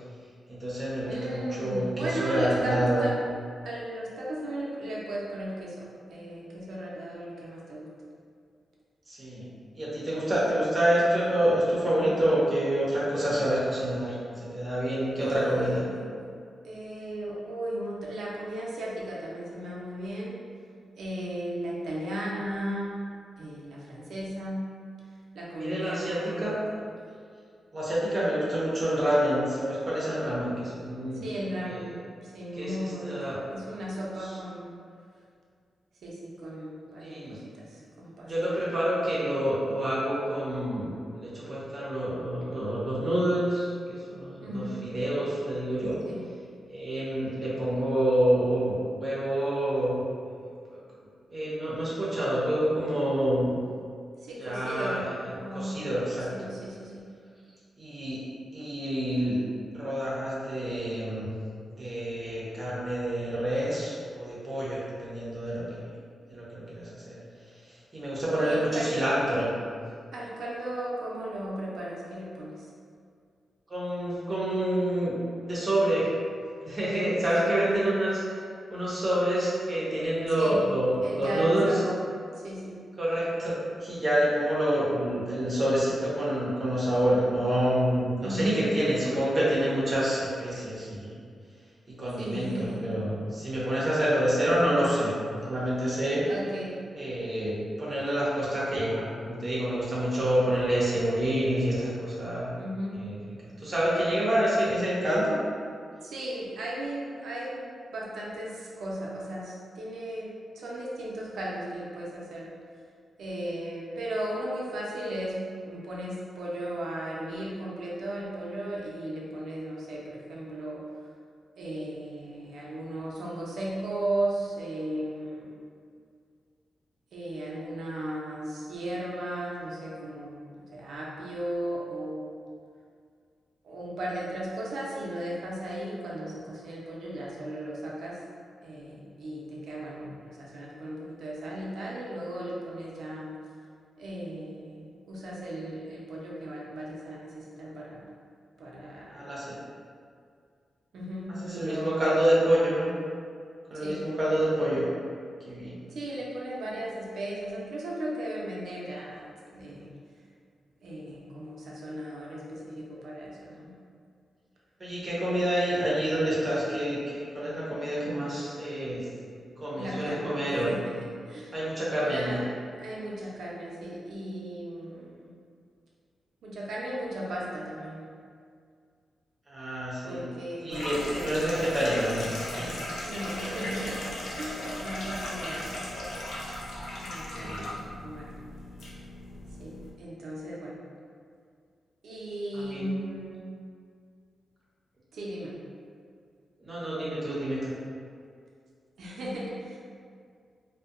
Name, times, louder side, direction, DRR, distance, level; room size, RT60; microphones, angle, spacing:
voice 1, 0.5-3.0 9.1-9.5 9.8-15.8 25.5-26.6 27.7-31.2 31.7-31.8 32.6-32.7 33.0-33.4 37.0-37.4 38.2-46.0 46.7-50.0 50.7-50.8 51.3-53.6 54.4-55.0 55.5-56.3 57.8-58.2 58.5-59.4 59.7-61.3 61.8-66.0 66.3-67.2 67.9-69.5 73.7-75.1 75.4-76.1 76.6-78.2 78.7-81.7 83.0-91.2 91.9-96.3 96.9-102.5 103.0-103.1 103.6-105.4 149.1-149.6 151.4-152.9 153.7-154.9 155.5-155.8 164.8-169.1 169.6-170.7 171.5-172.4 179.5-180.2 180.6-182.7 187.3-187.7 192.5-192.8 196.6-197.7, right 1 dB, 25° right, -8 dB, 0.6 m, -27 dB
voice 2, 1.1-3.2 3.6-7.9 15.2-16.1 16.6-20.4 21.0-23.0 23.4-24.7 25.3-26.8 31.2-31.9 32.2-34.8 36.0-38.9 44.4-44.8 46.1-46.2 54.2-55.0 55.4-57.0 68.3-69.0 70.1-72.7 77.2-77.6 80.3-80.7 81.0-81.9 82.3-82.8 88.2-88.6 92.2-92.9 96.3-96.7 102.6-103.0 106.0-112.5 113.2-120.8 121.6-125.6 127.1-132.3 133.6-138.2 138.6-143.3 144.0-148.1 148.6-149.2 150.9-152.2 153.7-154.0 155.9-159.2 159.5-159.9 160.8-163.7 169.7-171.0 171.3-171.5 172.0-172.5 172.8-175.3 176.4-178.1 180.0-181.9 183.0-184.1 184.3-185.9 187.0-188.3 189.6-190.8 192.0-193.4 195.1-195.5 199.0-199.8, right 1 dB, 75° right, -4 dB, 0.5 m, -36 dB
sound 1, 180.7-189.9, left 1 dB, 85° left, 0.4 m, -37 dB
2.6 x 2.1 x 2.4 m, 2.2 s
wide cardioid pair, 180°, 0 cm